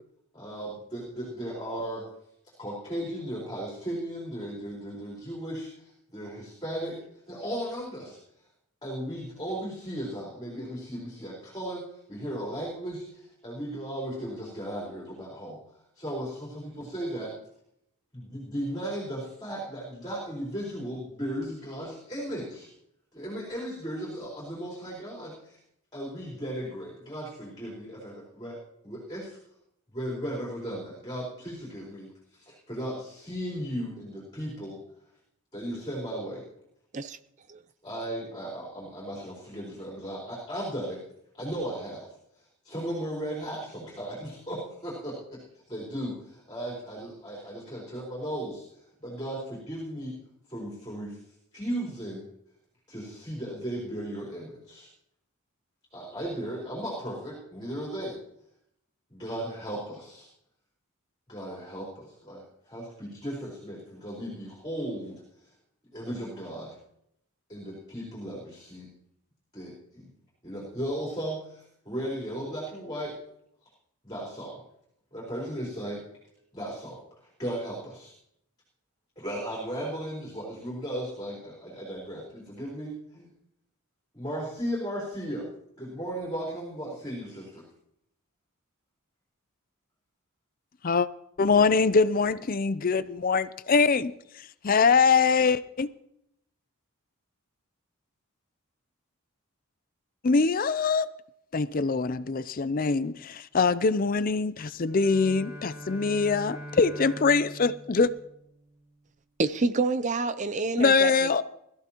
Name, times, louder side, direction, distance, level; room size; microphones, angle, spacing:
voice 1, 0.3-2.1 2.6-7.0 7.3-8.2 8.8-17.3 18.1-22.7 23.1-25.6 25.9-29.4 29.9-34.8 35.5-36.4 37.8-41.0 41.4-42.1 42.3-45.4 45.7-50.2 50.5-51.2 51.5-52.2 52.9-54.9 55.9-58.2 59.1-60.3 61.3-65.5 65.9-66.7 67.5-68.9 69.5-70.1 70.4-73.2 74.0-74.6 75.1-76.0 76.5-78.1 79.2-83.3 84.1-85.5 85.8-87.6, equal, 20° left, 4.5 m, -36 dB
voice 2, 91.4-94.1 94.6-95.9 100.2-101.1 101.5-108.1 110.8-111.4, left 4 dB, 40° left, 0.5 m, -23 dB
Bowed string instrument, 104.8-108.9, equal, 15° right, 4.3 m, -43 dB
voice 3, 109.4-111.1, right 3 dB, 35° right, 0.5 m, -27 dB
21.0 x 14.5 x 3.0 m
head